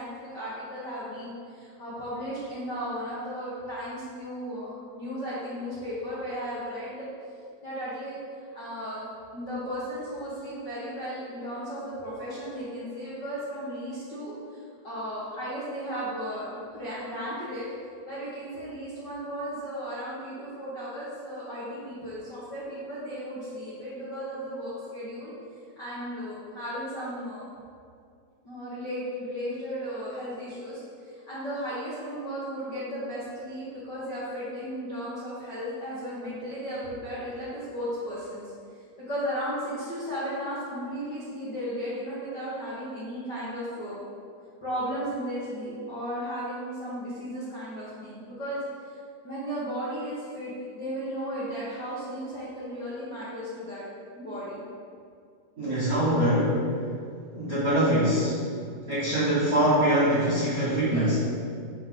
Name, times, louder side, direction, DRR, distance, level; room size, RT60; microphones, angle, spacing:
voice 1, 0.0-7.1 7.6-8.2 8.5-9.0 9.3-17.7 18.1-25.3 25.8-27.5 28.4-38.5 39.1-44.0 44.6-48.6 49.2-53.8 54.1-54.6, equal, 55° left, -11 dB, 1.1 m, -35 dB
voice 2, 55.6-56.6 57.3-58.4 58.9-61.2, right 1 dB, 45° right, -12 dB, 1.1 m, -23 dB
5.9 x 5.6 x 5.3 m, 2.3 s
omnidirectional pair, 4.5 m